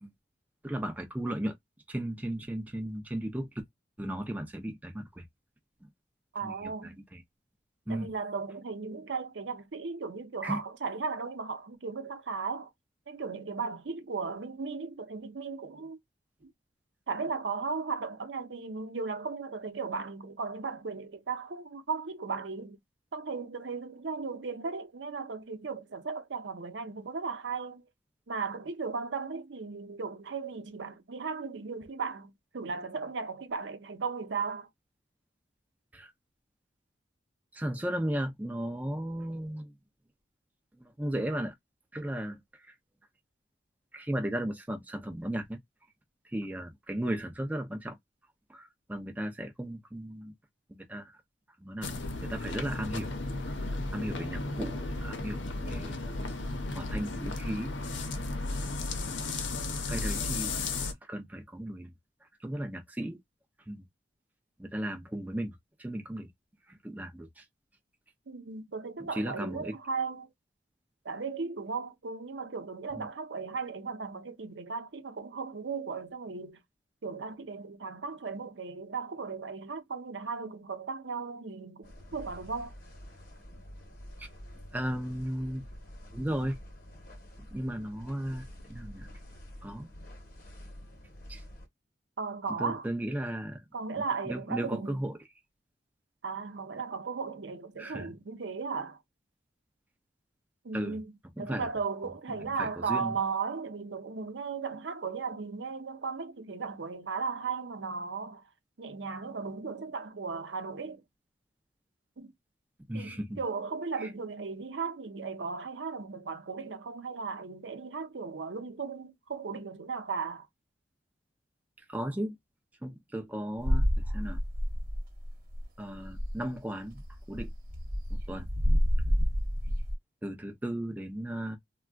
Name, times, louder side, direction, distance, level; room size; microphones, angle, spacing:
voice 1, 0.6-1.6 1.9-3.5 4.0-5.2 5.8-5.9 6.4-7.2 7.9-8.1 10.4-10.6 35.9-36.1 37.5-39.7 40.7-41.5 41.9-42.7 43.9-45.6 46.2-48.0 48.5-50.3 50.7-51.2 51.6-53.1 53.5-53.7 53.9-56.2 56.7-57.7 59.9-61.9 62.4-63.2 63.7-63.9 64.6-66.3 66.7-67.4 69.0-69.8 73.0-73.1 84.2-84.3 84.7-85.6 86.1-86.6 87.5-88.4 88.7-89.1 89.6-89.9 91.3-91.4 92.6-93.7 94.3-95.1 97.8-98.1 100.7-101.0 101.4-101.7 102.1-102.2 102.6-103.2 112.9-113.4 114.0-114.1 121.9-122.4 122.8-124.4 125.8-127.0 127.3-127.5 128.1-128.5 130.2-131.6, right 1 dB, 10° right, 0.5 m, -36 dB
voice 2, 6.3-7.0 7.9-12.7 13.1-16.0 16.4-16.5 17.1-22.8 23.1-27.8 28.3-34.7 68.3-70.3 71.0-76.6 77.0-82.7 92.2-92.9 93.7-95.1 96.2-99.0 100.6-101.1 101.4-108.4 108.8-111.0 112.2-112.3 112.9-120.5, right 5 dB, 75° right, 0.7 m, -36 dB
sound 1, 51.8-60.9, left 3 dB, 80° left, 0.7 m, -34 dB
sound 2, 81.8-91.7, equal, 50° left, 1.0 m, -48 dB
sound 3, 123.6-125.3 125.5-125.7 125.9-126.4 126.9-130.0, equal, 50° right, 1.0 m, -28 dB
3.4 x 2.2 x 2.3 m
head